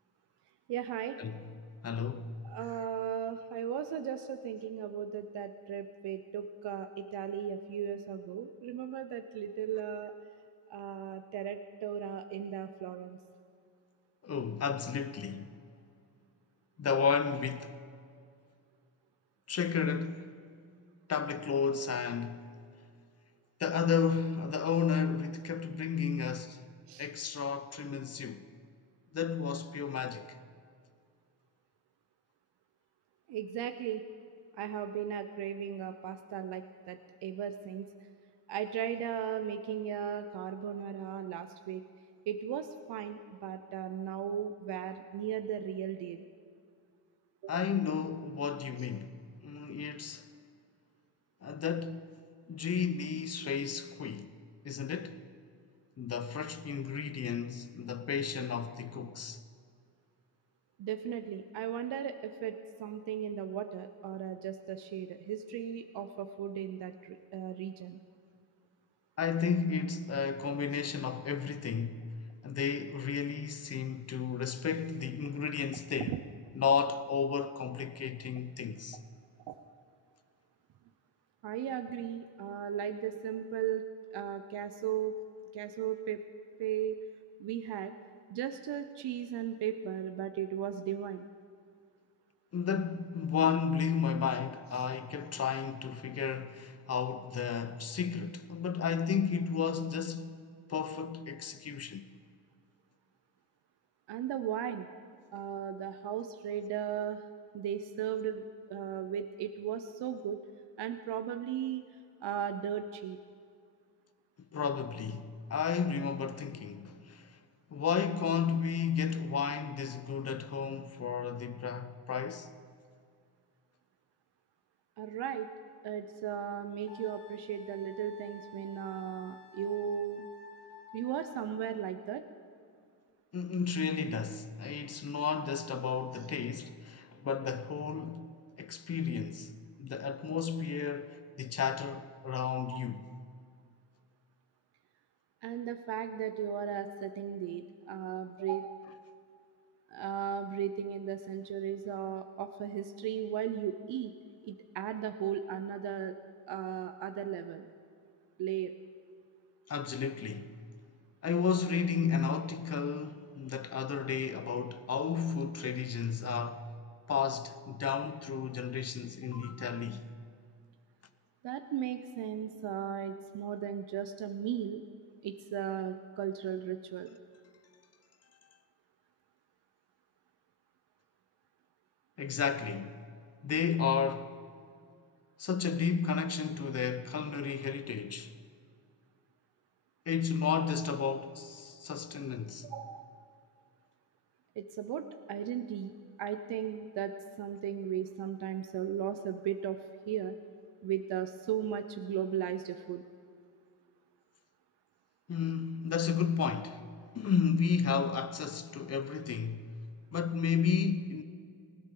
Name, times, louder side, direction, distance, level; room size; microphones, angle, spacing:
voice 1, 0.7-1.2 2.4-10.1 10.7-13.2 26.9-27.1 33.3-34.0 34.6-37.9 38.5-41.8 42.3-46.3 47.4-47.6 60.8-68.0 76.1-76.2 79.5-79.6 81.4-83.8 84.1-85.1 85.5-86.2 86.6-87.0 87.4-87.9 88.3-91.2 104.1-104.9 105.3-107.2 107.5-110.4 110.8-111.8 112.2-113.2 125.0-125.5 125.8-130.3 130.9-132.2 142.7-142.8 145.4-148.8 149.9-154.1 154.4-156.1 156.5-157.7 158.4-158.7 171.4-174.8 175.2-177.2 192.6-193.0 194.6-195.9 196.2-197.1 197.4-199.8 200.1-200.3 200.8-203.0, right 9 dB, 65° right, 0.8 m, -36 dB
voice 2, 1.8-2.3 14.2-15.6 16.8-17.8 19.5-20.3 21.1-22.4 23.6-26.6 27.0-28.4 29.1-30.2 47.5-49.1 49.4-50.2 51.4-52.1 52.5-54.3 54.6-55.2 56.0-59.4 69.2-72.0 72.4-76.2 76.5-79.0 92.5-100.3 100.7-102.1 114.5-117.2 117.7-122.5 133.3-138.3 138.6-139.5 139.8-143.0 159.7-160.5 161.2-166.7 167.1-170.0 182.2-183.0 183.4-184.3 185.4-188.3 190.1-192.7 205.3-206.9 207.1-209.7 210.1-211.2, left 6 dB, 35° left, 0.7 m, -33 dB
Wind instrument woodwind instrument, 126.9-131.7, left 2 dB, 60° left, 2.2 m, -53 dB
19.0 x 16.5 x 3.8 m
cardioid pair, 95°, 45 cm